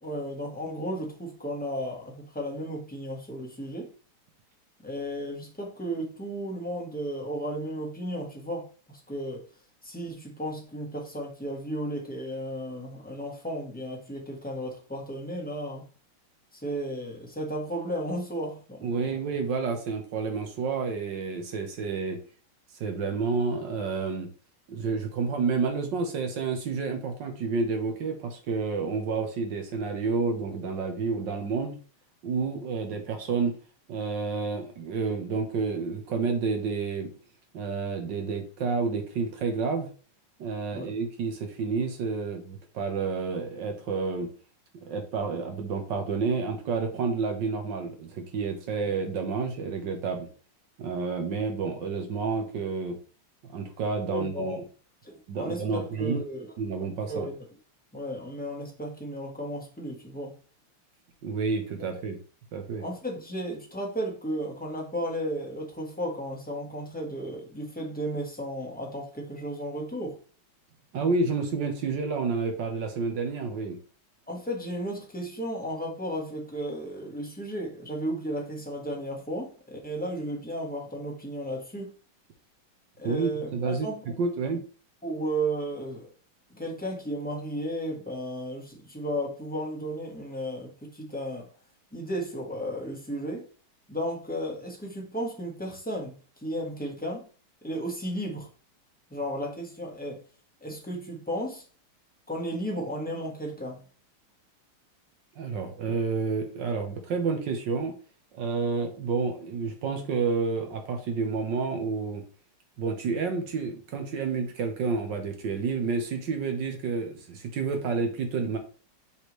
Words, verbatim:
Ouais, ouais, donc en gros, je trouve qu'on a à peu près la même opinion sur le sujet. Et j'espère que tout le monde euh, aura la même opinion, tu vois. Parce que si tu penses qu'une personne qui a violé un, un enfant ou bien a tué quelqu'un doit être pardonné, là, c'est, c'est un problème en soi. Donc, euh, Oui, oui, voilà, c'est un problème en soi et c'est, c'est, c'est vraiment, euh, je, je comprends, mais malheureusement, c'est, c'est un sujet important que tu viens d'évoquer parce que on voit aussi des scénarios donc dans la vie ou dans le monde où euh, des personnes euh, euh, donc euh, commettent des, des, euh, des, des cas ou des crimes très graves euh, ouais. et qui se finissent euh, par euh, être euh, être par- donc pardonné, en tout cas reprendre la vie normale, ce qui est très dommage et regrettable. Euh, mais bon, heureusement que, en tout cas, dans Ouais, nos, bon, on dans, dans nos espère pays, que... nous n'avons pas ça. Ouais, ouais, mais on espère qu'il ne recommence plus, tu vois. Oui, tout à fait, tout à fait. En fait, j'ai, tu te rappelles que qu'on a parlé l'autre fois quand on s'est rencontrés de, du fait d'aimer sans attendre quelque chose en retour. Ah oui, je me souviens de ce sujet-là, on en avait parlé la semaine dernière, oui. En fait, j'ai une autre question en rapport avec euh, le sujet. J'avais oublié la question la dernière fois, et là, je veux bien avoir ton opinion là-dessus. Oui, Euh, par vas-y, exemple, écoute, oui. pour euh, quelqu'un qui est marié, ben, je- tu vas pouvoir nous donner une euh, petite euh, idée sur euh, le sujet. Donc, euh, est-ce que tu penses qu'une personne qui aime quelqu'un, elle est aussi libre? Genre, la question est, est-ce que tu penses qu'on est libre en aimant quelqu'un? Alors, euh, alors, très bonne question. Euh, bon, je pense que à partir du moment où, bon, tu aimes, tu, quand tu aimes quelqu'un, on va dire que tu es libre, mais si tu veux dire que, si tu veux parler plutôt de, ma-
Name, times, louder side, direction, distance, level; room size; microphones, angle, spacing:
voice 1, 0.0-3.9 4.8-9.5 9.8-15.9 16.5-18.9 40.7-40.9 54.1-54.6 55.0-56.5 57.1-57.4 57.9-60.4 62.8-70.2 74.3-81.9 83.0-84.0 85.0-86.1 86.5-91.4 91.9-93.5 93.9-96.2 96.4-97.3 97.6-98.5 99.1-100.2 100.6-101.6 102.3-103.8, equal, 5° left, 1.1 m, -34 dB
voice 2, 18.8-22.2 22.8-24.3 24.7-31.8 32.2-33.6 33.9-37.1 37.5-39.9 40.4-44.3 44.7-50.3 50.8-53.0 53.4-54.6 55.3-56.2 56.6-57.3 61.2-62.2 62.5-62.8 70.9-73.8 83.0-84.6 105.4-107.9 108.3-112.2 112.8-118.6, right 4 dB, 60° right, 1.6 m, -29 dB
6.7 x 4.8 x 3.1 m
omnidirectional pair, 2.4 m